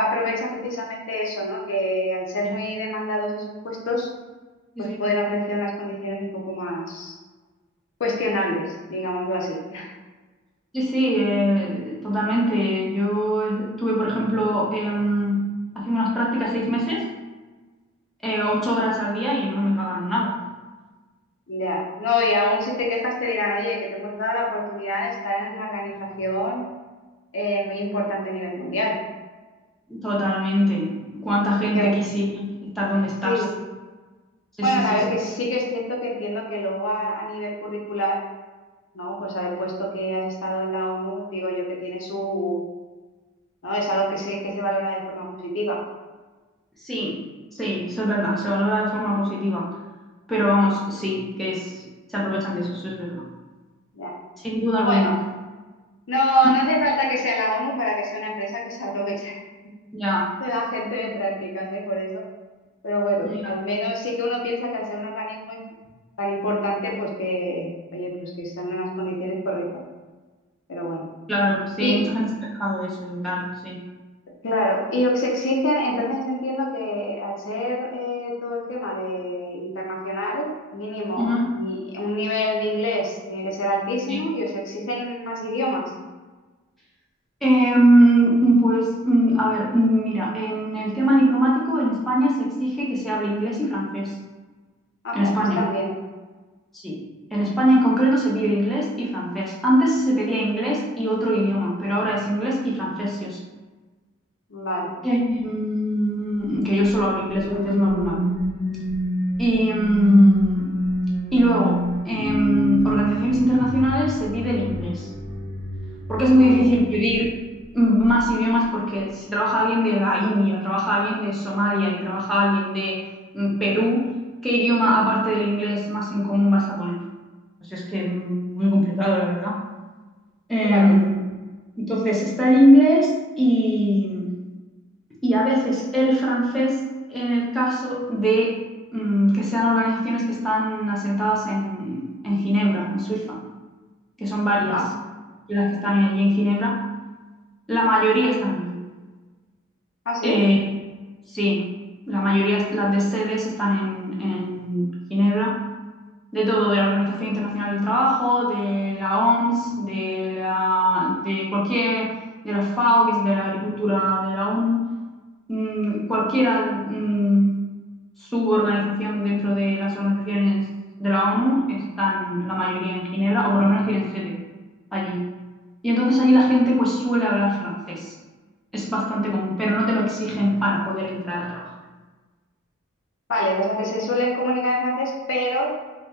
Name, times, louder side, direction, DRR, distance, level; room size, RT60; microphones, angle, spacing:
voice 1, 0.0-4.1 4.8-7.2 8.0-9.9 21.5-26.6 27.3-29.0 31.7-32.0 33.2-33.5 34.6-38.2 38.9-42.6 43.6-45.8 53.9-54.1 54.8-55.1 56.1-59.4 60.4-62.2 62.8-65.6 66.2-69.8 70.7-71.1 71.8-72.1 74.4-85.9 95.0-95.9 104.5-104.9 116.4-116.7 130.7-130.9 144.7-144.9 150.1-150.4 183.3-185.8, equal, 65° left, -1 dB, 0.5 m, -26 dB
voice 2, 10.7-15.4 15.8-17.0 18.2-20.4 29.9-33.4 34.6-35.0 46.8-47.2 47.6-49.7 50.3-51.9 52.1-53.2 54.4-55.2 56.4-56.5 59.9-60.2 63.2-63.4 71.3-72.3 72.6-73.8 81.2-81.5 84.1-84.2 87.4-94.1 95.1-95.6 96.7-97.0 97.3-103.4 105.0-108.2 109.4-110.7 111.3-111.8 112.0-115.1 116.1-117.3 117.7-123.0 123.3-124.1 124.4-127.0 127.6-129.6 130.5-131.1 131.8-133.1 133.4-134.3 135.2-136.8 137.1-138.5 138.9-143.4 144.2-144.8 145.5-146.8 147.7-148.8 150.2-150.6 151.3-151.6 152.1-155.6 156.3-162.1 162.4-164.9 165.5-167.6 168.2-170.7 171.0-174.3 174.9-175.2 175.8-178.1 178.7-181.7, equal, ahead, -6 dB, 0.5 m, -21 dB
sound 1, 106.9-117.5 118.0-118.3, equal, 50° right, 1.1 m, -27 dB
2.7 x 2.1 x 3.4 m, 1.3 s
head